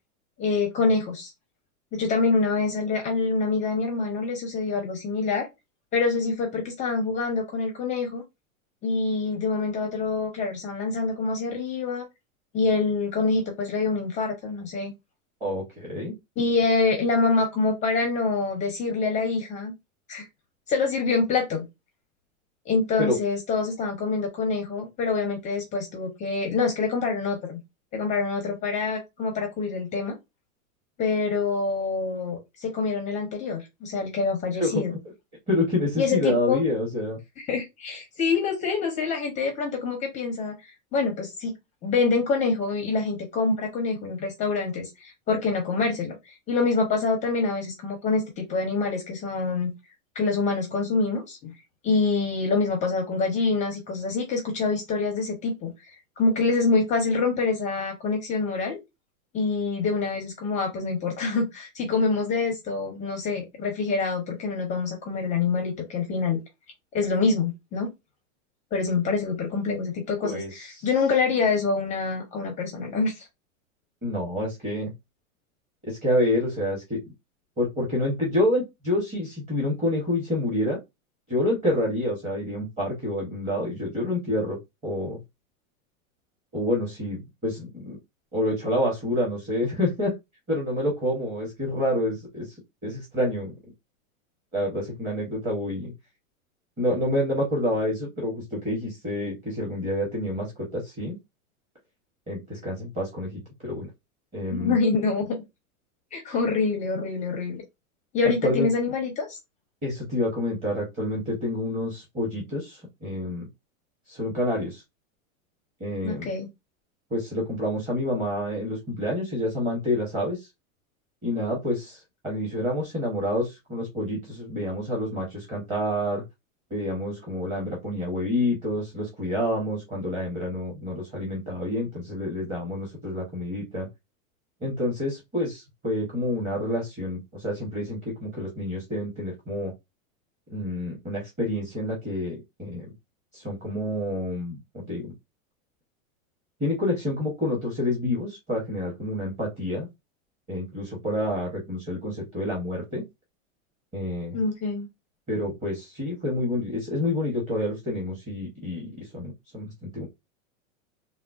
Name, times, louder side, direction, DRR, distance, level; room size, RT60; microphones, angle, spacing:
voice 1, 0.4-1.3 1.9-5.5 5.9-8.2 8.8-12.0 12.5-14.9 16.4-19.7 20.1-20.3 20.7-21.6 22.7-27.6 27.9-30.2 31.0-34.9 36.0-36.6 37.4-41.5 41.8-49.7 50.1-51.5 51.8-58.8 59.3-66.4 66.9-67.9 68.7-73.2 104.5-105.4 106.1-107.6 108.1-109.4 116.0-116.5 154.3-154.9, left 4 dB, 15° left, 2 dB, 0.5 m, -26 dB
voice 2, 15.4-16.1 23.0-23.2 34.6-34.8 35.5-37.2 70.2-70.9 74.0-74.9 75.8-77.0 77.6-80.8 81.3-84.6 84.8-85.2 86.5-88.0 88.3-90.1 90.5-92.6 92.8-93.5 94.5-95.9 96.8-101.2 102.3-103.9 104.3-104.8 108.4-108.7 109.8-113.5 114.1-114.8 115.8-116.3 117.1-120.5 121.2-126.2 126.7-133.9 134.6-139.7 140.5-142.8 143.3-145.1 146.6-149.9 150.5-153.0 153.9-154.4 155.3-160.1, left 1 dB, 15° right, -3 dB, 0.8 m, -28 dB
3.6 x 2.1 x 2.3 m, 0.21 s
supercardioid pair, 140°, 42 cm